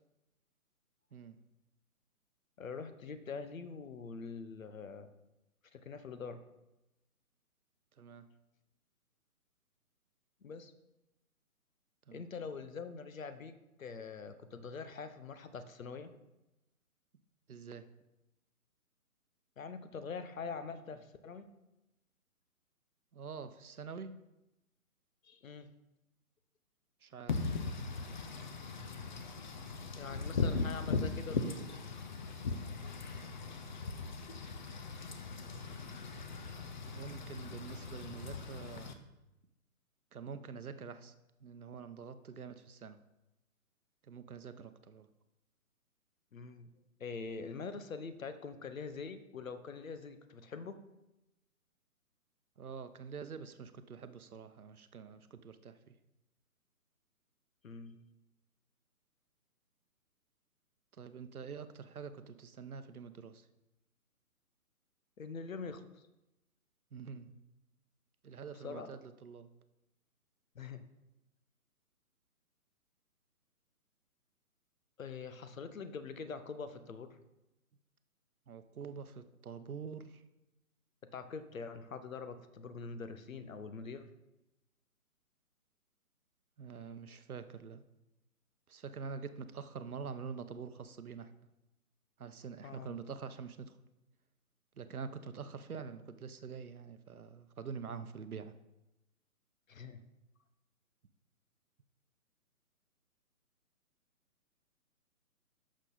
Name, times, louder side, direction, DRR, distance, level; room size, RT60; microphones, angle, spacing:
voice 1, 1.1-1.4 8.0-8.3 12.1-12.3 17.5-17.9 23.1-24.2 27.0-27.8 36.9-39.0 40.1-41.1 41.4-43.0 44.0-45.1 52.6-56.0 61.0-63.5 66.9-67.3 68.2-69.5 78.5-80.2 86.6-87.8 88.7-91.3 92.2-93.8 94.8-98.5, right 6 dB, 75° right, 11 dB, 0.9 m, -46 dB
voice 2, 2.6-5.1 5.7-6.5 10.4-10.7 12.1-16.1 19.6-21.5 25.2-25.7 30.0-31.6 46.3-46.7 47.0-50.8 57.6-58.0 65.2-65.9 68.5-68.9 70.5-70.9 75.0-77.2 81.0-84.1 92.6-92.9 99.7-100.0, left 5 dB, 65° left, 11 dB, 1.0 m, -44 dB
Wind / Rain, 27.3-38.9, left 4 dB, 30° left, 0.7 m, -39 dB
11.5 x 6.5 x 4.0 m, 0.96 s
figure-of-eight pair, 140°, 44 cm